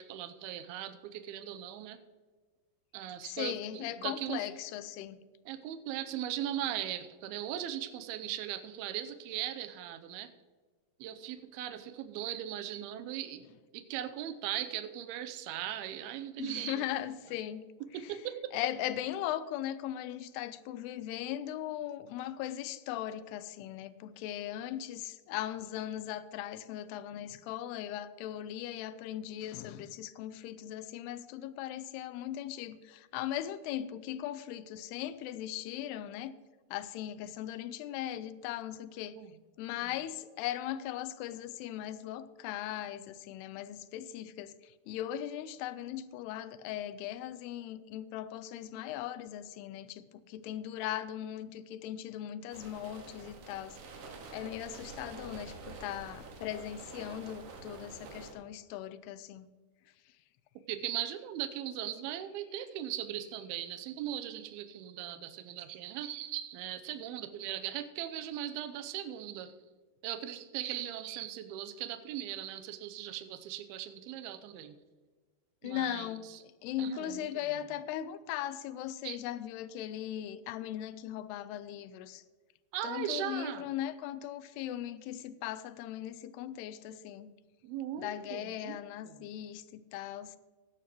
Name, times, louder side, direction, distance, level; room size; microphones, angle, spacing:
voice 1, 0.0-2.0 2.9-4.5 5.5-10.3 11.0-13.5 13.7-16.8 17.9-18.5 39.2-39.3 60.7-69.5 70.0-74.8 75.6-76.4 76.8-77.3 79.0-79.2 82.7-83.7 87.6-88.8 89.0-89.3, right 11 dB, 80° right, 2.6 m, -39 dB
voice 2, 3.2-5.2 16.4-18.2 18.5-36.3 36.7-39.2 39.6-53.8 54.3-59.5 75.6-82.2 82.8-87.3 88.0-90.4, left 11 dB, 85° left, 2.6 m, -39 dB
sound 1, 52.5-58.3, right 3 dB, 65° right, 3.0 m, -47 dB
16.0 x 10.5 x 3.0 m
omnidirectional pair, 4.6 m